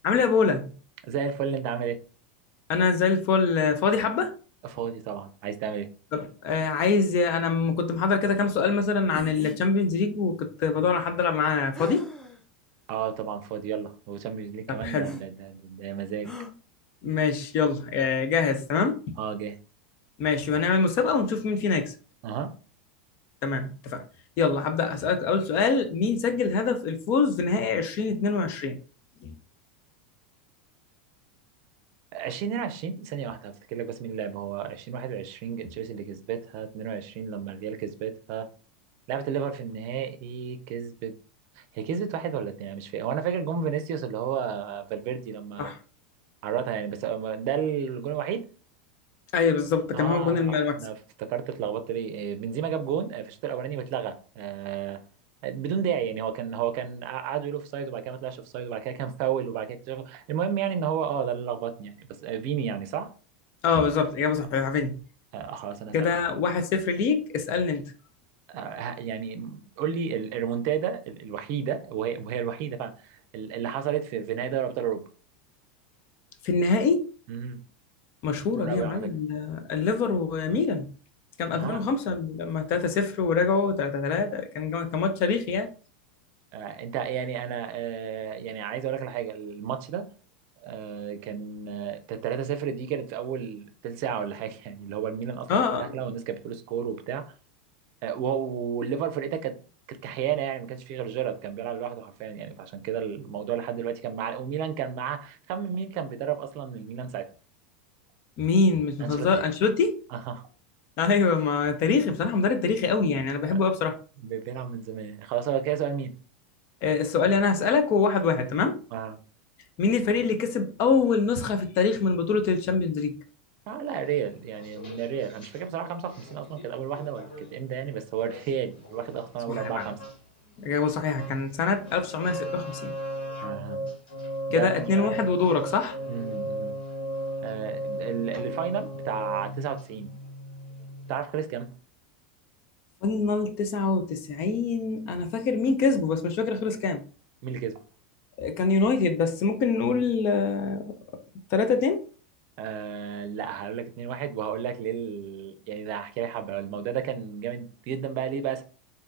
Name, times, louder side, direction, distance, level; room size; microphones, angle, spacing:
voice 1, 0.0-0.7 2.7-4.3 6.1-12.0 14.7-15.1 17.0-19.0 20.2-22.0 23.4-24.0 24.4-28.8 29.2-29.3 45.6-45.8 49.3-50.8 63.6-65.0 65.9-67.8 76.4-77.1 78.2-80.9 81.4-85.7 95.5-95.9 108.4-110.0 111.0-114.0 116.8-118.8 119.8-123.1 129.5-129.9 130.6-132.9 134.5-136.0 143.0-147.0 148.4-150.9 151.5-152.1, left 5 dB, 50° left, 0.7 m, -25 dB
voice 2, 1.1-2.0 4.6-5.9 12.9-16.3 19.2-19.6 22.2-22.5 32.1-38.5 39.1-41.1 41.6-45.7 46.4-48.4 49.9-55.0 55.4-63.1 65.3-66.1 68.5-75.0 77.3-77.6 78.5-79.1 81.5-81.8 86.5-90.1 90.6-95.5 95.8-97.3 98.0-99.6 99.9-107.3 109.0-109.3 110.1-110.4 113.4-113.7 114.2-116.1 118.9-119.2 123.7-130.0 133.4-133.9 134.5-135.2 136.1-136.7 137.4-140.1 141.1-141.7 147.4-147.8 152.6-158.6, right 8 dB, 55° right, 0.5 m, -32 dB
sound 1, 9.1-9.6 11.7-12.4 13.1-13.2 15.0-15.2 16.2-16.5, left 2 dB, 10° left, 0.8 m, -39 dB
sound 2, 123.9-125.6 126.1-127.5 128.2-130.2 130.4-141.2, right 1 dB, 85° left, 1.5 m, -36 dB
3.6 x 2.7 x 2.5 m
hypercardioid pair, 95°, 5 cm